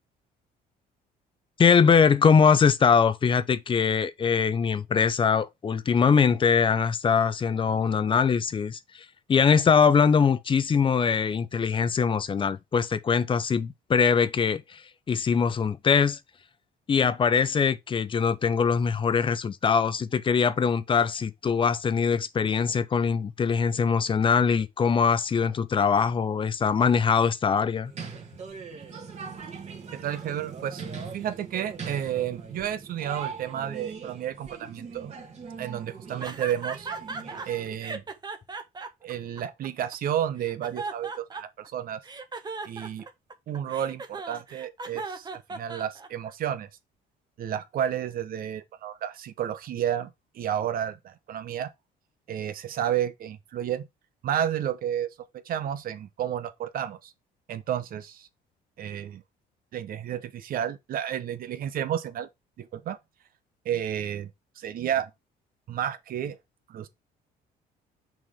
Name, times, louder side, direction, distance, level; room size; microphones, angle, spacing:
voice 1, 1.6-16.2 16.9-27.9, left 6 dB, 30° left, 0.6 m, -22 dB
sound 1, 27.8-37.8, right 5 dB, 40° right, 1.9 m, -41 dB
voice 2, 29.9-30.8 31.1-35.1 35.6-36.9 37.5-38.0 39.0-42.0 42.6-43.1 43.5-46.7 47.4-51.7 52.3-53.9 54.2-55.1 55.4-57.1 57.5-58.3 58.8-59.2 59.7-62.3 62.6-63.0 63.6-64.3 64.6-65.1 65.7-66.4 66.7-66.9, right 10 dB, 60° right, 1.0 m, -31 dB
sound 2, 36.2-37.5 37.8-39.9 40.4-41.7 42.0-46.3, right 3 dB, 25° right, 1.1 m, -37 dB
6.1 x 5.1 x 3.5 m
cardioid pair, 110°, 17 cm